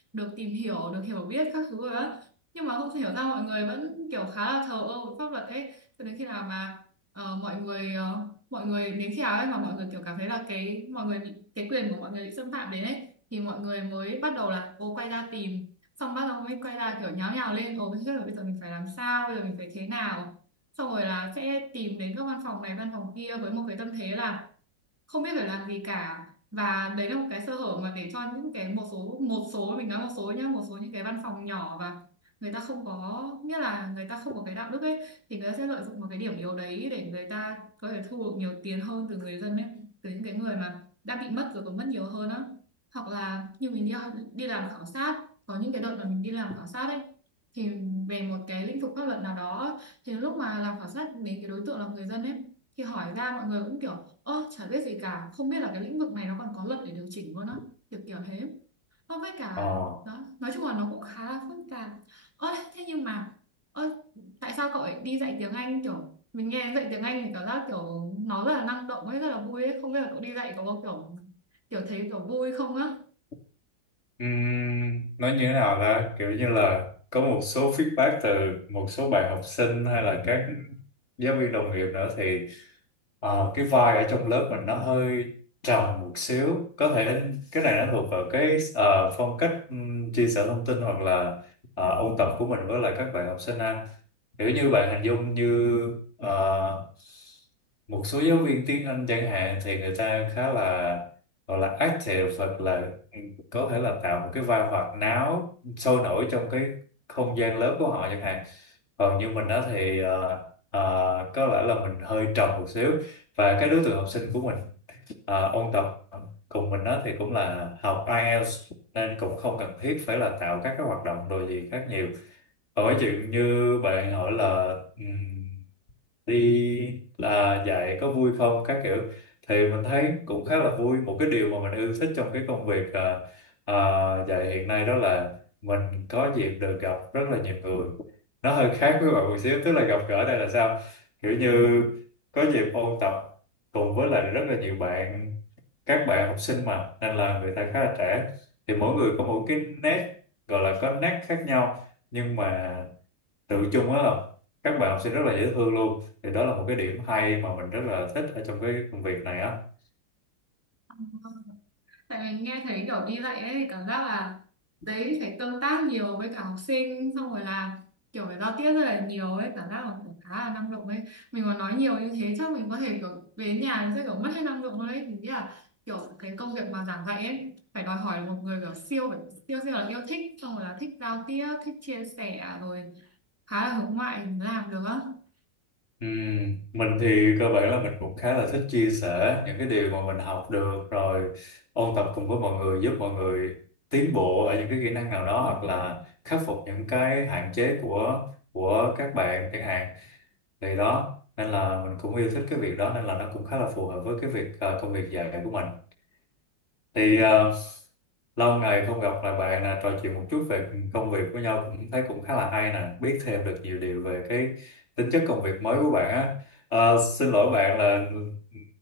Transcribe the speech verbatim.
được tìm hiểu, được hiểu biết các thứ rồi á, nhưng mà không hiểu ra mọi người vẫn kiểu khá là thờ ơ với pháp luật ấy, cho đến khi nào mà ờ, mọi người ờ, mọi người đến khi nào ấy mà mọi người kiểu cảm thấy là cái mọi người bị, cái quyền của mọi người bị xâm phạm đến ấy, thì mọi người mới bắt đầu là ô quay ra tìm, xong bắt đầu mới quay ra kiểu nháo nhào lên, ồ bây giờ bây giờ mình phải làm sao, bây giờ mình phải thế nào, xong rồi là sẽ tìm đến các văn phòng này văn phòng kia với một cái tâm thế là không biết phải làm gì cả. Và đấy là một cái sơ hở mà để cho những cái một số một số mình nói một số nhá, một số những cái văn phòng nhỏ và người ta không có, nghĩa là người ta không có cái đạo đức ấy, thì người ta sẽ lợi dụng một cái điểm yếu đấy để người ta có thể thu được nhiều tiền hơn từ người dân ấy, từ những cái người mà đã bị mất rồi còn mất nhiều hơn á. Hoặc là như mình đi đi làm khảo sát, có những cái đợt mà mình đi làm khảo sát ấy, thì về một cái lĩnh vực pháp luật nào đó, thì lúc mà làm khảo sát đến cái đối tượng là người dân ấy, thì hỏi ra mọi người cũng kiểu ơ chả biết gì cả, không biết là cái lĩnh vực này nó còn có luật để điều chỉnh luôn á, kiểu kiểu thế. Ơ với Ờ, cả đó, nói chung là nó cũng khá là phức tạp. Ơ thế nhưng mà ơ tại sao cậu lại đi dạy tiếng Anh, kiểu mình nghe dạy tiếng Anh thì cảm giác kiểu nó rất là năng động ấy, rất là vui ấy, không biết là cậu đi dạy có kiểu kiểu thấy kiểu vui không á? ừm, nói như thế nào ta, kiểu như là có một số feedback từ một số bạn học sinh hay là các giáo viên đồng nghiệp nữa thì ờ, cái vibe ở trong lớp mình nó hơi trầm một xíu, có thể cái này nó thuộc vào cái ờ, phong cách ừm, chia sẻ thông tin hoặc là ờ, ôn tập của mình với lại các bạn học sinh anh, kiểu như bạn hình dung như ờ, một số giáo viên tiếng Anh chẳng hạn thì người ta khá là gọi là active hoặc là ừ, có thể là tạo một cái vai hoạt náo sôi nổi trong cái không gian lớp của họ chẳng hạn. Còn như mình đó thì ờ, ờ, có lẽ là mình hơi trầm một xíu, và cái đối tượng học sinh của mình ờ, ôn tập cùng mình đó thì cũng là học ai eo nên cũng không cần thiết phải là tạo các cái hoạt động đồ gì khác nhiều. Còn cái chuyện như bạn hỏi là ừm, đi là dạy có vui không các kiểu, thì mình thấy cũng khá là vui. Một cái điều mà mình yêu thích trong cái công việc à, à, dạy hiện nay đó là mình có dịp được gặp rất là nhiều người. Nó hơi khác với bạn một xíu, tức là gặp gỡ đây là sao, kiểu như có dịp ôn tập cùng với lại rất là nhiều bạn, các bạn học sinh mà nên là người ta khá là trẻ, thì mỗi người có một cái nét, gọi là có nét khác nhau, nhưng mà tự chung á là các bạn học sinh rất là dễ thương luôn, thì đó là một cái điểm hay mà mình rất là thích ở trong cái công việc này á. Tại mình nghe thấy kiểu đi dạy ấy thì cảm giác là đấy phải tương tác nhiều với cả học sinh, xong rồi là kiểu phải giao tiếp rất là nhiều ấy, cảm giác là cũng khá là năng động ấy. Mình mà nói nhiều như thế chắc mình có thể kiểu về nhà mình sẽ kiểu mất hết năng lượng luôn đấy. Mình nghĩ là kiểu cái công việc mà giảng dạy ấy phải đòi hỏi một người kiểu siêu phải siêu siêu là yêu thích, xong rồi là thích giao tiếp, thích chia sẻ, rồi khá là hướng ngoại thì mới làm được á. Ừm, mình thì cơ bản là mình cũng khá là thích chia sẻ những cái điều mà mình học được rồi ôn tập cùng với mọi người, giúp mọi người tiến bộ ở những cái kỹ năng nào đó hoặc là khắc phục những cái hạn chế của của các bạn chẳng hạn, thì đó nên là mình cũng yêu thích cái việc đó, nên là nó cũng khá là phù hợp với cái việc ờ, công việc dạy của mình. Thì ờ, lâu ngày không gặp lại bạn nè, trò chuyện một chút về công việc với nhau cũng thấy cũng khá là hay nè, biết thêm được nhiều điều về cái tính chất công việc mới của bạn á. Ờ, xin lỗi bạn là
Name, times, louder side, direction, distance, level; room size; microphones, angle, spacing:
voice 1, 0.1-2.3 2.5-6.8 7.1-15.7 16.0-20.4 20.8-24.5 25.1-32.0 32.4-42.6 42.9-47.1 47.5-58.6 59.1-63.3 63.7-71.3 71.7-73.0 160.9-161.6 162.1-164.4 164.9-167.8 168.1-183.0 183.5-185.2, right 1 dB, 5° right, 2.4 m, -32 dB
voice 2, 59.6-60.0 74.2-80.8 81.2-82.7 83.2-85.4 85.6-91.4 91.8-93.9 94.4-97.3 97.9-101.1 101.5-106.8 107.1-108.7 109.0-115.0 115.3-118.6 118.9-122.2 122.8-125.5 126.3-138.0 138.4-142.0 142.3-143.3 143.7-145.3 145.9-148.3 148.7-150.2 150.5-152.9 153.5-154.3 154.6-159.6 186.0-193.6 193.9-198.3 198.5-200.2 200.6-205.8 206.9-207.8 208.4-216.4 216.7-218.6, left 2 dB, 35° left, 3.5 m, -26 dB
14.0 x 14.0 x 7.0 m
omnidirectional pair, 2.0 m